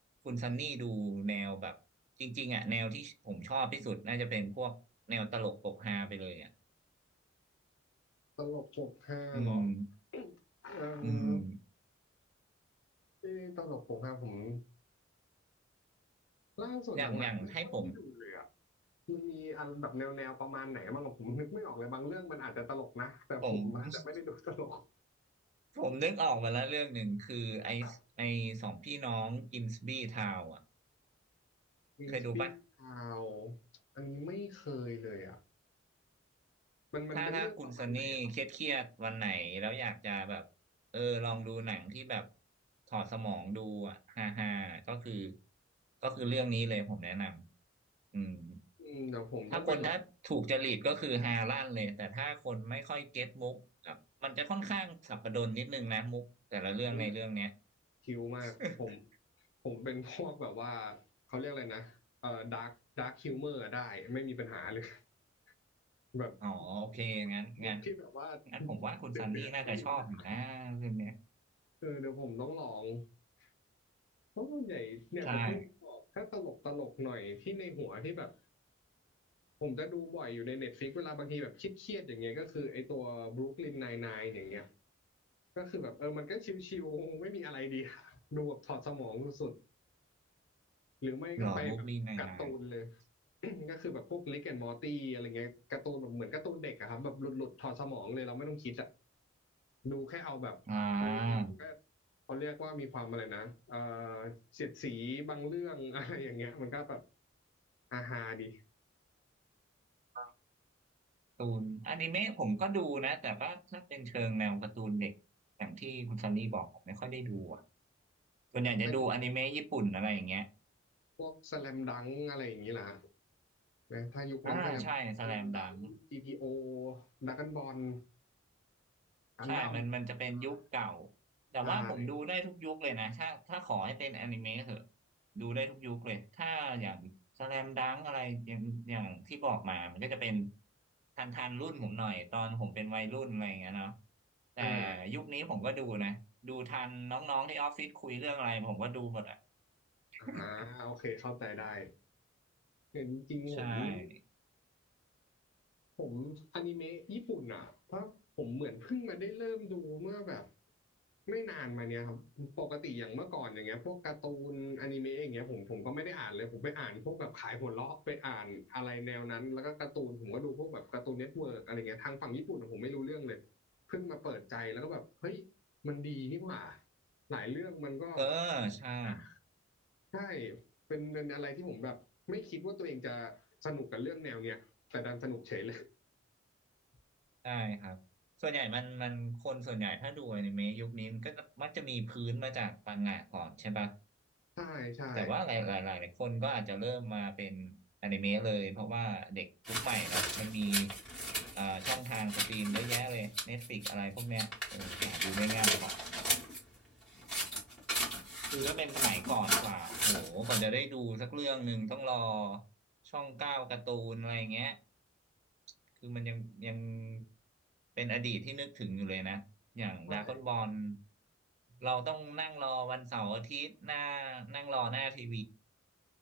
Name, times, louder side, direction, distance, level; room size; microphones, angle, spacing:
voice 1, 0.2-1.8 2.2-4.8 5.1-6.5 9.3-9.9 11.0-11.6 16.9-17.9 23.4-24.0 25.7-30.6 32.1-32.5 37.1-40.4 40.9-42.2 42.9-45.3 46.0-47.4 48.1-48.6 49.5-54.0 54.2-56.2 56.5-57.5 58.4-58.8 66.4-67.8 68.5-71.1 75.2-75.6 91.4-92.5 100.7-101.6 110.1-110.3 111.4-115.1 115.6-117.6 118.5-120.5 124.4-125.9 129.5-131.1 131.5-134.8 135.4-137.1 137.4-140.5 141.2-143.9 144.6-146.2 146.4-149.3 150.1-150.4 153.6-154.0 178.2-179.3 187.4-188.0 188.4-193.9 195.1-197.7 198.0-200.9 201.5-206.0 208.5-212.6 213.1-214.8 216.0-217.2 218.0-219.4 219.8-221.0 221.8-225.4, right 4 dB, 35° right, 0.3 m, -37 dB
voice 2, 8.4-9.7 10.1-10.3 10.6-11.4 13.2-14.6 16.6-18.4 19.1-24.8 27.8-27.9 32.0-33.6 33.9-35.4 36.9-38.2 48.8-49.9 56.9-57.1 58.0-59.0 59.6-61.0 61.3-62.0 62.2-65.0 66.1-66.3 67.6-68.7 69.1-70.0 71.8-73.0 74.4-78.3 79.6-84.7 85.6-89.5 91.0-91.7 92.2-92.9 93.4-98.9 99.8-100.6 101.0-101.7 102.3-107.0 107.9-108.6 118.9-119.2 121.2-123.0 123.9-124.8 125.2-128.0 129.4-129.8 130.4-130.5 131.6-132.1 144.6-145.0 150.2-151.9 152.9-154.1 156.0-160.5 161.3-173.4 173.9-175.4 175.8-176.8 177.3-178.3 178.6-178.7 179.0-179.3 180.1-180.6 180.9-182.0 182.3-184.6 184.9-185.8 194.6-195.3 220.1-220.4, left 3 dB, 65° left, 0.4 m, -41 dB
sound 1, 199.6-203.9 204.2-206.6 207.2-210.6, right 1 dB, 5° left, 0.9 m, -36 dB
2.7 x 2.2 x 2.4 m
head